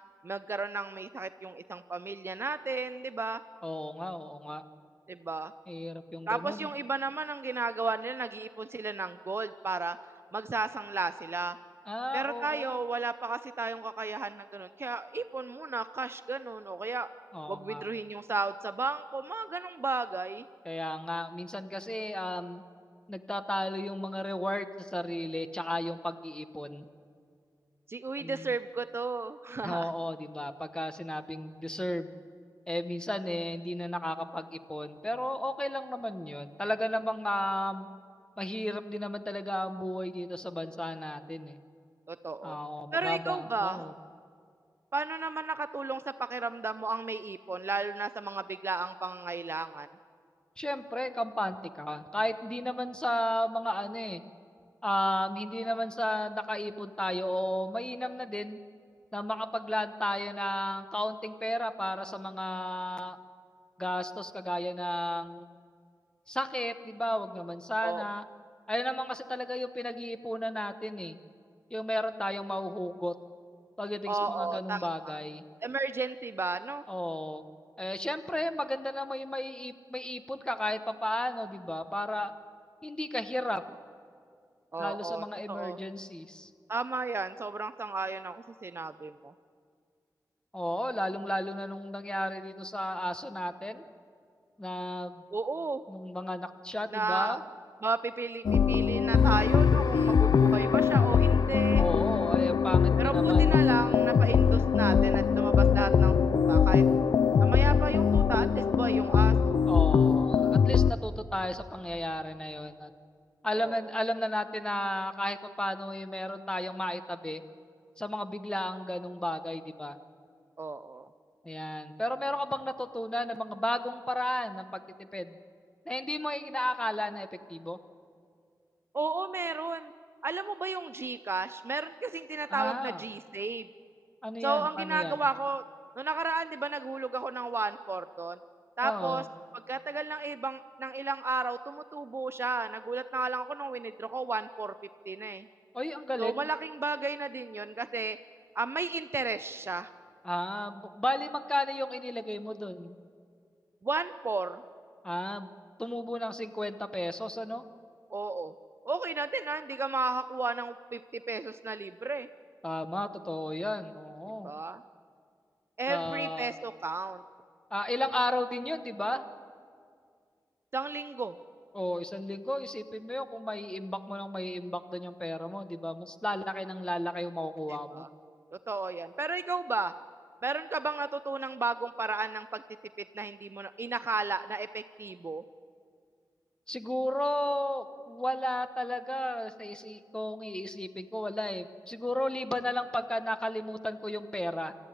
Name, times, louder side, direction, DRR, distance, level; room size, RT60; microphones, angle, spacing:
voice 1, 0.2-3.4 5.1-5.5 6.3-10.0 10.3-11.6 12.1-17.1 17.5-20.5 27.9-29.9 42.1-42.6 42.9-43.8 44.9-49.9 67.8-68.0 74.1-75.2 75.6-76.8 84.7-85.8 86.7-89.3 95.3-95.8 96.9-97.4 97.8-101.8 103.0-106.8 107.4-109.6 113.6-113.8 120.6-121.1 128.9-129.9 130.2-133.7 134.4-135.6 136.0-138.4 138.8-139.2 139.5-144.7 145.1-145.5 146.2-148.2 148.6-149.9 153.8-154.6 158.1-158.5 158.8-162.3 164.4-164.8 165.8-167.2 170.7-171.4 177.9-178.1 178.5-179.9 180.4-182.6 183.0-185.4, right 3 dB, 35° right, 12 dB, 0.5 m, -33 dB
voice 2, 3.6-4.6 5.7-6.7 11.9-12.8 17.3-17.9 20.6-22.6 23.1-26.8 28.2-28.4 29.6-32.1 32.7-37.9 38.4-41.6 42.4-43.9 50.6-54.2 54.8-58.6 59.1-63.2 63.8-65.5 66.3-68.2 68.7-71.2 71.7-73.1 73.8-75.4 76.9-77.4 77.8-82.3 82.8-83.6 84.8-86.5 90.5-93.8 94.6-95.2 95.9-97.4 101.8-104.1 109.7-112.9 113.4-117.4 118.0-120.0 121.4-124.8 125.1-125.4 125.8-127.8 132.5-133.0 134.2-135.1 138.8-139.3 145.7-146.5 150.2-152.9 155.0-157.6 162.6-164.5 165.9-166.6 167.7-169.2 171.7-178.0 186.7-194.7, left 1 dB, 10° left, 9 dB, 1.0 m, -34 dB
sound 1, 98.4-110.9, left 6 dB, 70° left, 0.5 m, -23 dB
24.5 x 14.0 x 9.9 m, 2.2 s
wide cardioid pair, 125°, 7 cm